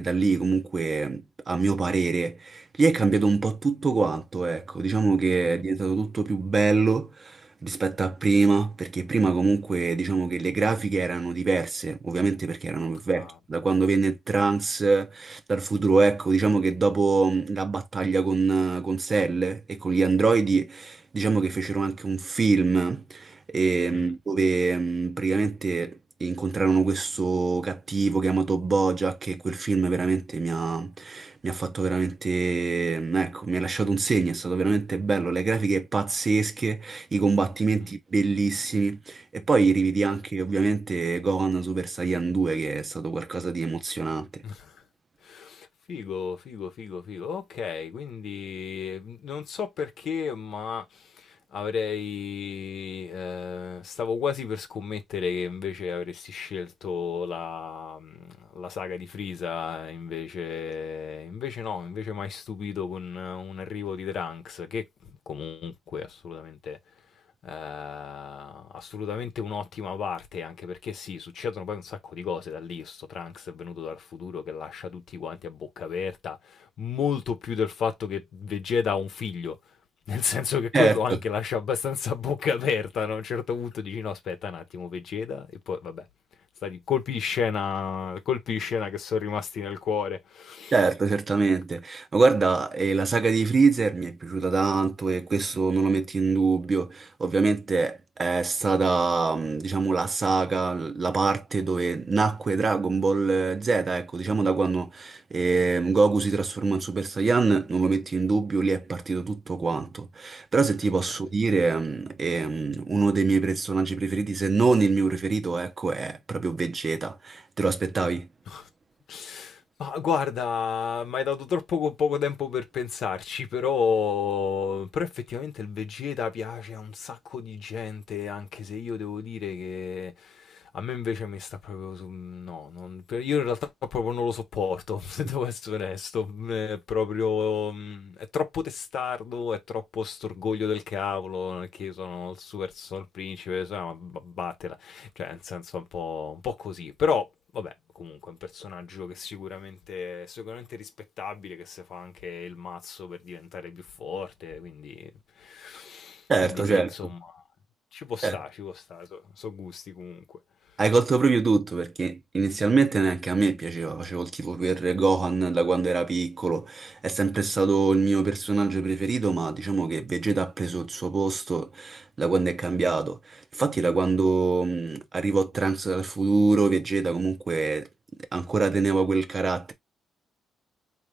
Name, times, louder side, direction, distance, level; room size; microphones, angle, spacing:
voice 1, 0.0-44.4 80.7-80.9 90.7-118.3 156.3-156.9 158.2-158.3 160.8-177.9 178.3-179.7, right 4 dB, 35° right, 0.7 m, -25 dB
voice 2, 44.4-44.8 45.2-66.8 67.4-79.6 80.1-86.1 86.6-90.7 118.5-118.7 119.1-155.1 155.4-157.4 157.9-160.4, left 6 dB, 65° left, 0.9 m, -32 dB
3.9 x 2.8 x 3.3 m
cardioid pair, 90°, 0 cm